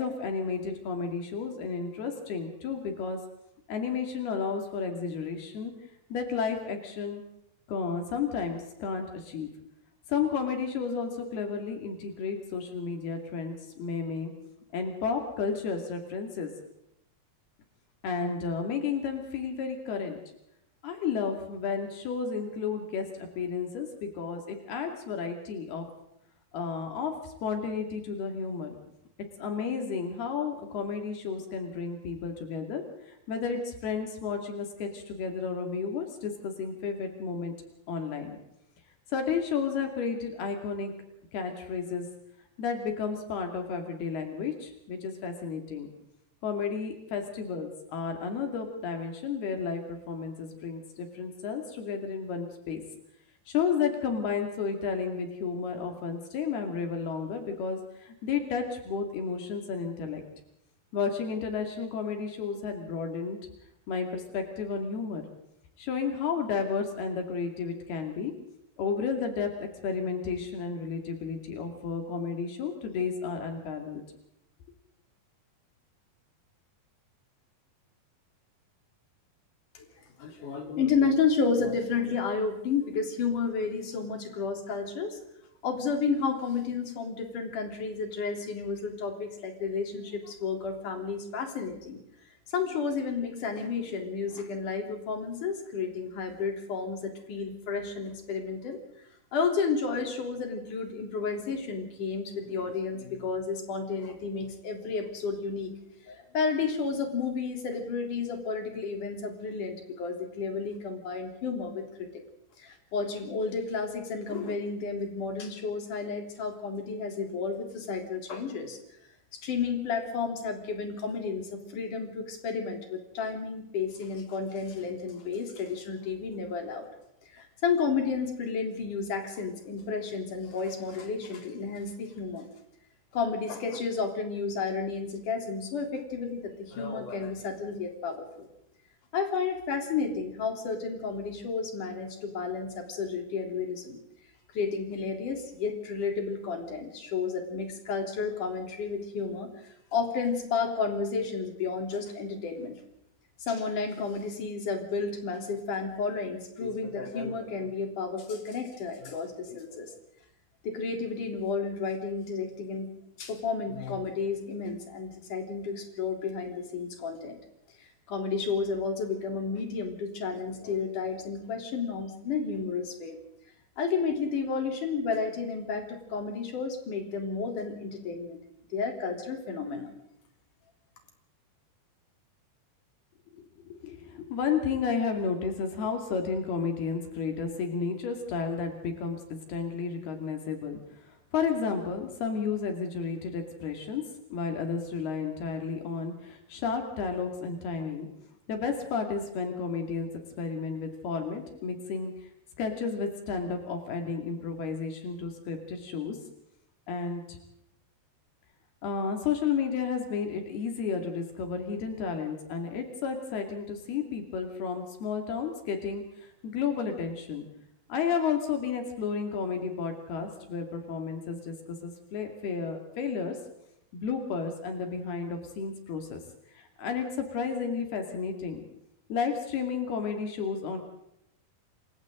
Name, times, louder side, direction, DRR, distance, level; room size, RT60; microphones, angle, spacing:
voice 1, 0.0-3.2 3.7-5.7 6.1-7.2 7.7-9.5 10.1-14.3 14.7-16.5 18.0-20.2 20.8-25.9 26.5-28.8 29.4-37.5 37.9-38.4 39.1-40.9 41.3-42.1 42.6-45.9 46.4-52.8 53.5-60.2 60.9-63.4 63.9-65.2 65.8-68.3 68.8-74.0 183.3-194.0 194.3-198.1 198.5-200.1 200.4-202.1 202.6-206.2 206.9-207.4 208.8-217.5 217.9-223.4 223.9-226.2 226.5-228.6 229.1-230.8, left 6 dB, 85° left, 4 dB, 4.5 m, -32 dB
voice 2, 80.2-85.2 85.6-92.0 92.5-98.8 99.3-105.7 106.0-111.9 112.6-118.8 119.4-126.9 127.3-132.5 133.1-138.5 139.1-144.0 144.5-152.8 153.4-159.9 160.6-162.9 163.2-167.4 167.8-173.2 173.8-178.4 178.7-179.9, left 5 dB, 55° left, 4 dB, 4.9 m, -32 dB
28.5 x 25.0 x 3.9 m, 0.78 s
omnidirectional pair, 4.4 m